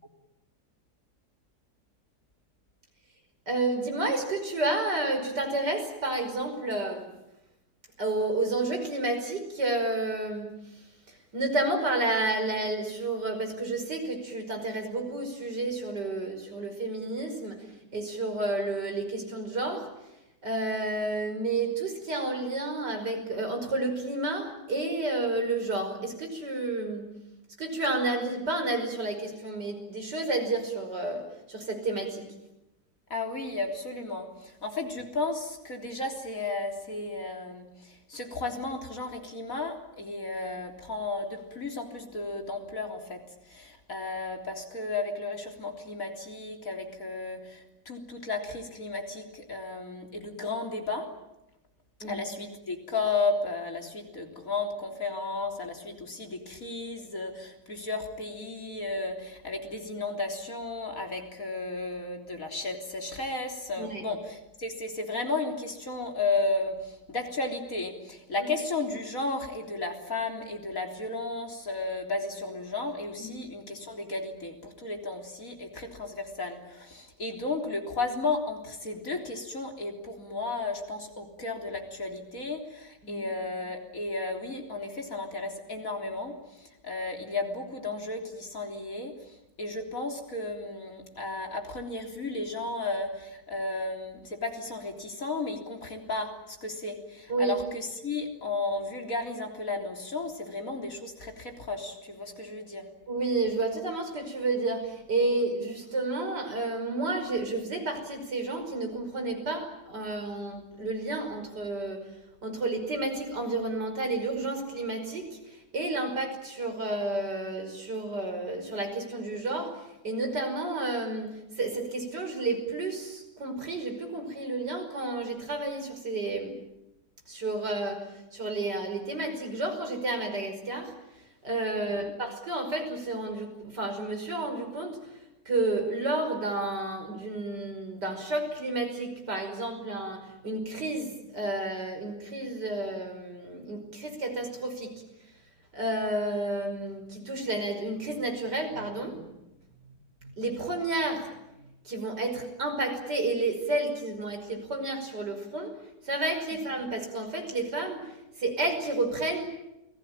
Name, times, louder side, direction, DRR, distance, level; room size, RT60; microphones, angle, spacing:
voice 1, 3.5-7.1 8.0-10.6 11.1-17.6 17.9-19.9 20.4-27.1 27.6-32.2 52.0-52.2 63.7-64.1 68.4-68.5 73.2-73.3 83.0-83.2 97.3-97.6 103.1-112.1 112.4-126.5 127.3-128.1 128.3-130.9 131.4-135.0 135.5-144.9 145.7-149.3 150.2-151.3 151.8-155.7 156.0-159.4, right 2 dB, 80° right, 5 dB, 6.0 m, -31 dB
voice 2, 33.1-51.1 52.0-102.9 131.8-132.1 156.5-156.6, left 3 dB, 50° left, 3 dB, 4.0 m, -34 dB
29.5 x 20.5 x 9.0 m, 0.91 s
omnidirectional pair, 1.8 m